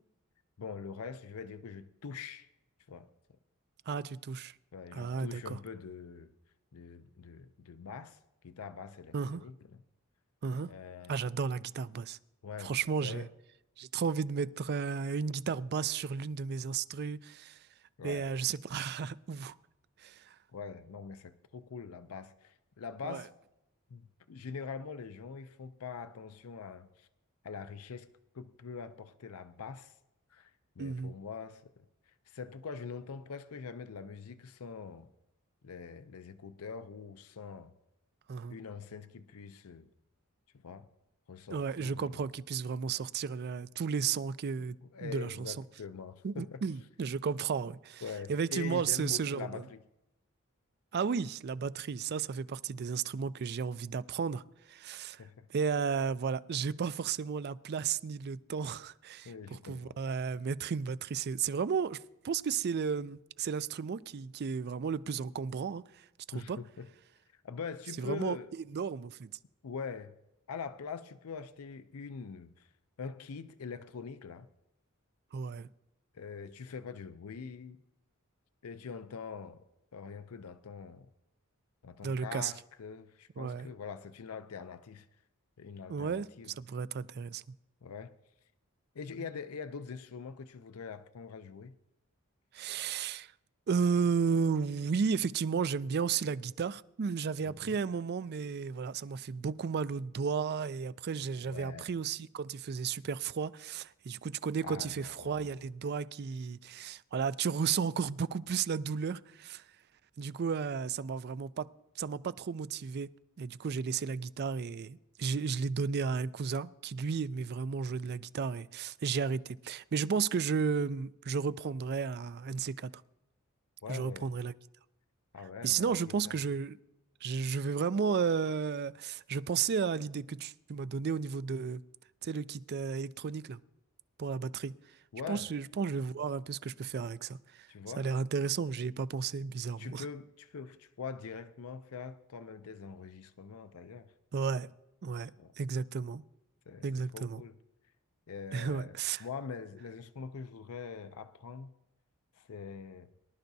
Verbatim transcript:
Bon, le reste, je vais dire que je touche, tu vois. Ah, tu touches. Ouais, je Ah, touche un d'accord. peu de, de, de, de basse, guitare basse Mhm, électronique, là. mhm. Ah, Euh, j'adore la guitare basse. ouais, Franchement, j'ai ouais, j'ai trop envie de mettre euh, une guitare basse sur l'une de mes instrus. Et euh, ouais, je sais pas où. ouais, non, mais c'est trop cool, la basse. La Ouais. basse, généralement, les gens, ils font pas attention à, à la richesse que peut apporter la basse. Mais pour Mhm. moi, c'est c'est pourquoi je n'entends presque jamais de la musique sans les, les écouteurs ou sans une Mhm. enceinte qui puisse, tu vois, Ouais, je ressortir. comprends qu'ils puissent vraiment sortir là, tous les sons que, de la chanson. Exactement. Je comprends, ouais. Ouais, et Effectivement, ce, j'aime ce beaucoup la genre de... batterie. Ah oui, la batterie, ça, ça fait partie des instruments que j'ai envie d'apprendre. Et euh, voilà, j'ai pas forcément la place ni le temps Oui, je pour pouvoir comprends. euh, mettre une batterie. C'est, c'est vraiment, je pense que c'est le, c'est l'instrument qui, qui est vraiment le plus encombrant, hein, tu trouves pas? Ah ben, tu C'est vraiment peux, énorme, en fait. ouais, à la place, tu peux acheter une, un kit électronique, là. Ouais. Euh, tu fais pas du bruit et tu entends rien que dans ton, dans ton Dans le casque. casque. Je pense que, Ouais. voilà, c'est une alternative. Une Ouais, alternative. ça pourrait être intéressant. Ouais. Et tu- il y a des- il y a d'autres instruments que tu voudrais apprendre à jouer? Euh, oui, effectivement, j'aime bien aussi la guitare. Hmm, J'avais appris à un Mhm. moment, mais voilà, ça m'a fait beaucoup mal aux doigts. Et après, j'ai- j'avais appris Ouais. aussi quand il faisait super froid. Et du coup, tu connais, quand il fait Ah, froid, il y a les doigts qui, voilà, tu ressens encore beaucoup plus la douleur. Du coup, euh, ça m'a vraiment pas, ça m'a pas trop motivé. Et du coup, j'ai laissé la guitare et j'ai- je l'ai donné à un cousin qui, lui, aimait vraiment jouer de la guitare et j'ai arrêté. Mais je pense que je, je reprendrai à un de ces quatre. Je ouais. reprendrai la guitare. Ah ouais, Et sinon, je pense que intéressant. je, je, je vais vraiment, euh, je pensais à l'idée que tu, tu m'as donnée au niveau de, tu sais, le kit euh, électronique, là, pour la batterie. Je pense, Ouais, je pense que je vais voir un peu ce que je peux faire avec ça. tu Ça a l'air vois, intéressant, j'y ai pas pensé, tu bizarrement. peux, tu peux, tu pourras directement faire toi-même des enregistrements d'ailleurs. Ouais, ouais, exactement. C'est, c'est trop Exactement. cool. Ouais. Euh, moi, mes- les instruments que je voudrais apprendre, c'est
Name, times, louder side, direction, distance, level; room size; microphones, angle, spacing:
voice 1, 0.6-2.5 2.9-3.1 4.7-6.3 6.7-8.2 8.4-9.8 10.7-11.3 12.4-13.3 18.0-18.3 20.5-23.3 23.9-27.1 27.4-28.1 28.3-29.9 30.3-30.5 30.8-31.7 32.3-35.1 35.6-37.7 38.5-39.9 40.6-40.9 41.3-42.2 44.6-44.7 44.9-46.6 48.0-49.8 55.2-55.5 59.2-60.0 66.3-66.9 67.4-68.5 69.6-70.2 70.5-72.7 73.0-74.5 76.1-77.8 78.6-79.6 79.9-81.1 81.8-85.1 85.6-86.5 87.8-88.1 89.0-91.7 97.4-97.8 101.4-101.9 104.6-105.6 123.8-124.3 125.3-126.4 135.1-135.5 137.7-138.1 139.8-144.1 145.4-145.5 146.7-146.8 147.1-147.6 148.3-151.7 152.3-153.1, left 5 dB, 80° left, 0.5 m, -43 dB
voice 2, 3.9-4.5 4.9-5.6 9.1-9.4 10.4-10.7 11.1-12.2 12.6-13.3 13.8-17.6 18.0-19.5 20.0-20.4 23.0-23.2 30.8-31.1 38.3-38.6 41.5-45.6 46.2-48.0 48.3-49.6 50.9-54.4 54.7-55.2 55.5-66.0 66.3-66.6 68.0-68.4 68.7-69.3 75.3-75.7 82.0-82.5 83.4-83.7 85.9-86.3 86.6-87.4 92.5-93.3 93.7-109.6 110.2-111.7 112.0-113.1 113.4-122.9 123.9-124.5 125.6-126.8 127.2-131.8 132.2-133.6 134.2-134.7 135.3-137.7 138.0-140.1 144.3-144.7 145.0-145.3 145.6-146.2 146.8-147.4 148.5-149.3, right 6 dB, 45° right, 0.4 m, -33 dB
23.5 x 11.5 x 2.7 m
head